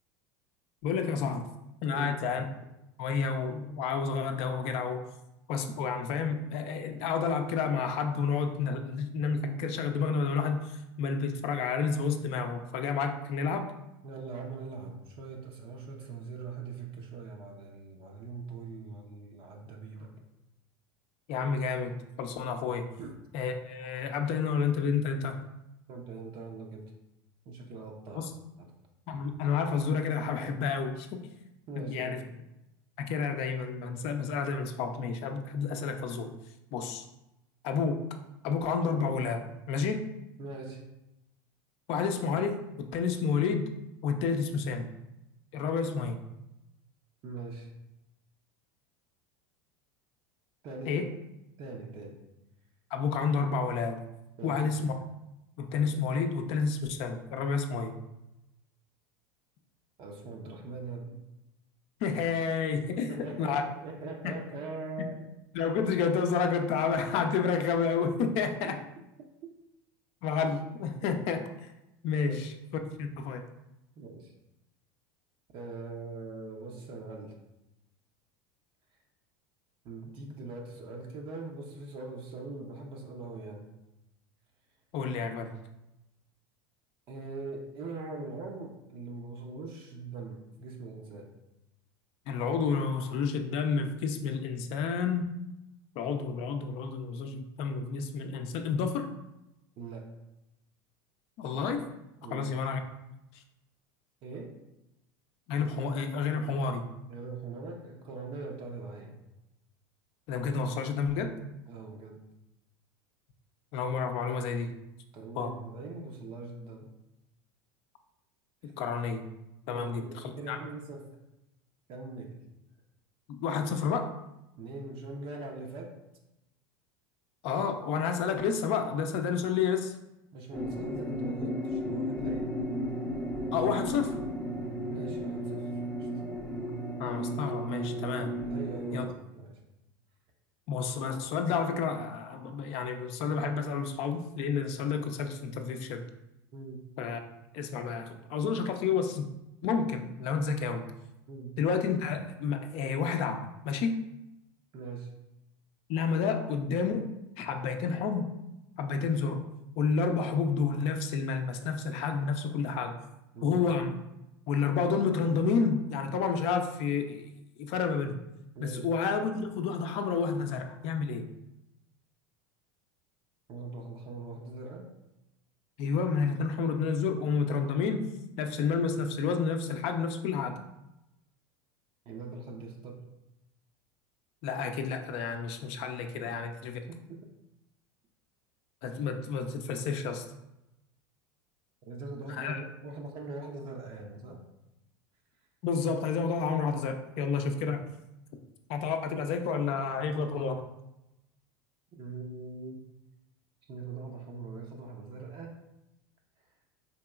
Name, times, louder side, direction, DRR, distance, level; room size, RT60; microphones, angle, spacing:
voice 1, 0.8-1.5 1.8-2.4 3.0-5.0 5.5-13.7 21.3-22.9 23.3-25.4 28.1-28.3 29.1-31.3 31.7-32.2 33.0-36.3 36.7-37.0 37.6-38.0 38.4-40.0 41.9-43.7 44.0-44.9 45.5-46.2 50.9-51.1 52.9-54.0 54.4-55.0 55.6-58.0 62.0-63.6 64.2-64.3 65.5-68.8 70.2-71.7 72.0-73.4 84.9-85.5 92.3-95.3 96.0-99.1 101.4-101.9 102.3-102.8 103.3-103.4 105.5-106.9 110.3-111.3 113.7-114.7 115.4-115.6 118.8-119.2 119.7-120.6 123.3-124.2 127.4-129.9 133.5-134.2 137.0-138.3 138.9-139.0 140.7-146.0 147.0-147.2 147.5-149.3 149.6-150.9 151.6-154.0 155.9-157.1 157.4-158.3 158.8-159.4 159.8-163.0 163.4-164.0 164.5-167.3 167.6-168.2 168.6-171.3 175.8-178.1 178.4-180.6 184.4-186.8 188.8-190.2 192.3-192.6 195.6-197.8 198.7-200.6, left 5 dB, 55° left, 6 dB, 0.5 m, -30 dB
voice 2, 1.8-2.4 14.0-20.1 23.0-23.2 25.9-26.9 27.5-28.3 28.6-28.7 31.7-32.3 40.4-40.9 47.2-47.7 50.6-51.1 51.6-52.2 54.4-54.6 60.0-61.2 62.9-65.3 68.6-68.7 69.4-69.5 72.2-72.4 74.0-74.3 75.5-77.4 79.8-83.7 87.1-91.3 99.8-100.2 102.2-102.5 104.2-104.6 107.1-109.2 111.7-112.2 115.1-116.9 119.7-121.2 121.9-122.4 124.6-126.0 130.3-132.6 134.9-136.1 138.4-139.6 146.5-146.8 151.3-151.6 154.7-155.1 163.3-163.6 168.5-168.9 173.5-174.9 182.1-183.1 186.9-187.0 191.9-194.4 201.9-202.8 203.7-205.6, right 3 dB, 50° right, 1 dB, 0.6 m, -42 dB
sound 1, 130.5-139.1, equal, 5° left, 0.5 m, -34 dB
4.0 x 2.8 x 2.3 m, 0.91 s
hypercardioid pair, 90°, 12 cm